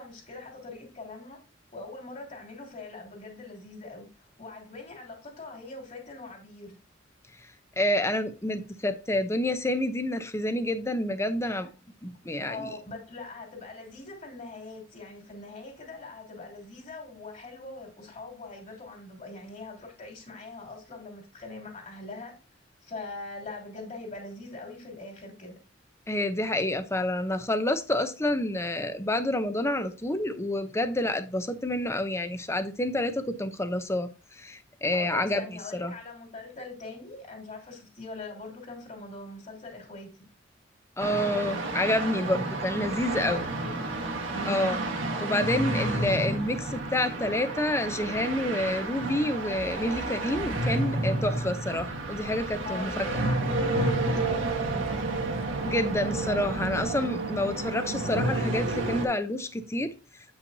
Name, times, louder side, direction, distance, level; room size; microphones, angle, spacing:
voice 1, 0.0-1.4 1.7-6.8 11.6-11.7 12.5-22.4 22.8-25.6 34.9-40.1 43.3-43.8 44.3-44.7 52.6-55.3, left 2 dB, 40° left, 2.8 m, -42 dB
voice 2, 7.8-11.7 12.0-12.7 26.1-34.1 34.4-35.5 35.7-35.9 41.0-43.4 44.5-44.8 45.2-53.3 55.6-59.9, left 1 dB, 15° left, 0.7 m, -28 dB
sound 1, 41.0-59.1, right 2 dB, 75° right, 1.5 m, -31 dB
sound 2, 46.2-56.9, right 1 dB, 55° right, 1.0 m, -42 dB
8.2 x 5.6 x 2.7 m
head